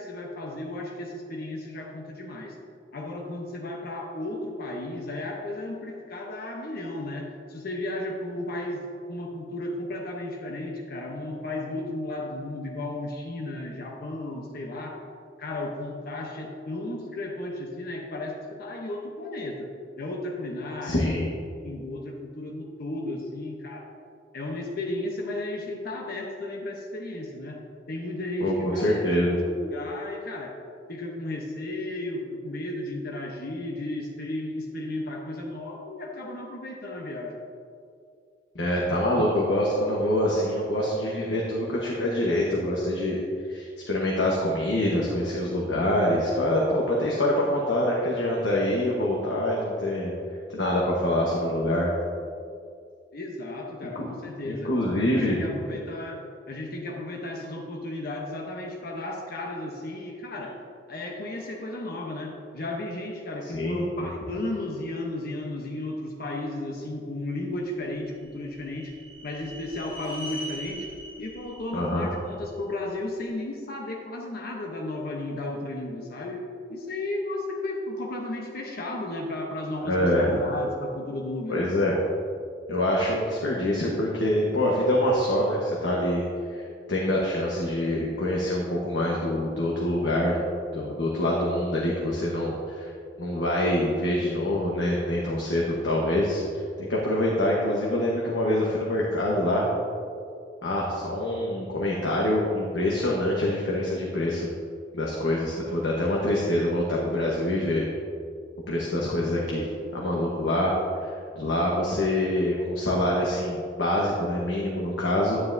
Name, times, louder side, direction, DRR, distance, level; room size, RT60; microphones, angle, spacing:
voice 1, 0.0-2.5 2.9-15.0 15.4-19.7 20.0-21.2 21.6-23.9 24.3-27.6 27.9-30.5 30.9-37.4 38.9-39.0 53.1-60.6 60.9-68.9 69.2-70.9 71.2-76.4 76.7-81.6, left 1 dB, 55° left, 0 dB, 0.9 m, -34 dB
voice 2, 20.8-21.3 28.4-29.4 38.5-50.1 50.5-51.9 53.8-54.1 54.4-55.4 55.7-55.8 63.5-64.1 71.7-72.1 79.8-80.3 81.5-82.0 82.7-86.6 86.9-90.4 90.7-92.9 93.2-96.4 96.8-99.7 100.6-104.5 104.9-107.8 108.7-109.7 109.9-110.7 111.0-115.4, left 1 dB, 85° left, -3 dB, 1.1 m, -25 dB
sound 1, 67.8-73.0, right 1 dB, 20° left, 1.9 m, -42 dB
9.7 x 9.7 x 2.7 m, 2.3 s
head